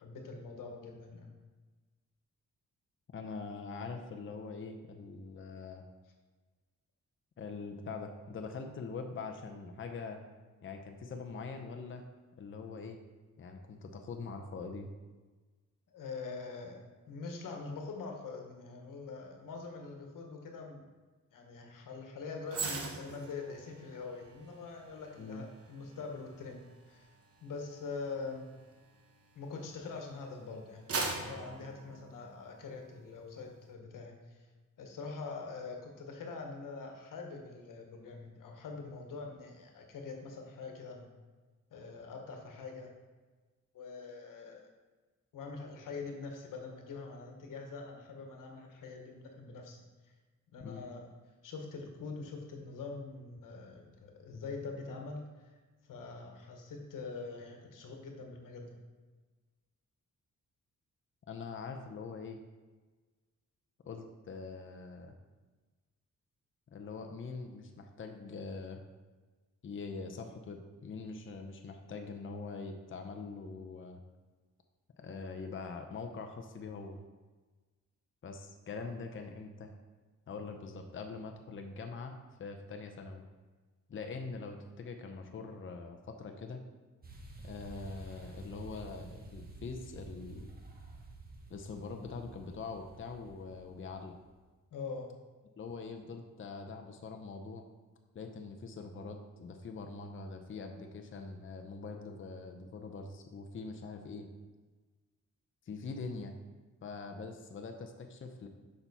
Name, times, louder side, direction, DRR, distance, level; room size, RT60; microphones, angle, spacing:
voice 1, 0.0-1.3 15.9-16.8 17.1-20.9 21.3-27.1 27.4-28.5 29.3-34.4 34.8-41.1 41.7-42.9 43.7-44.7 45.3-49.8 50.0-50.1 50.5-51.0 51.4-55.2 55.9-58.8 94.7-95.1, left 4 dB, 90° left, 3 dB, 1.2 m, -44 dB
voice 2, 3.1-5.8 7.4-10.2 10.6-12.0 12.4-13.0 13.4-14.9 25.2-25.4 50.6-50.8 61.3-62.4 63.9-65.1 66.7-68.8 69.6-74.0 75.0-77.0 78.2-79.7 80.3-83.2 83.9-86.6 87.4-90.5 91.5-94.2 95.6-97.7 98.1-104.3 105.7-106.3 106.8-108.5, left 4 dB, 40° left, 5 dB, 0.7 m, -43 dB
sound 1, 22.5-29.9 30.4-32.7 33.1-33.3, right 3 dB, 45° right, 1.1 m, -42 dB
sound 2, 87.0-94.2, right 2 dB, 30° right, 1.2 m, -51 dB
6.7 x 5.7 x 4.1 m, 1.3 s
cardioid pair, 100°, 31 cm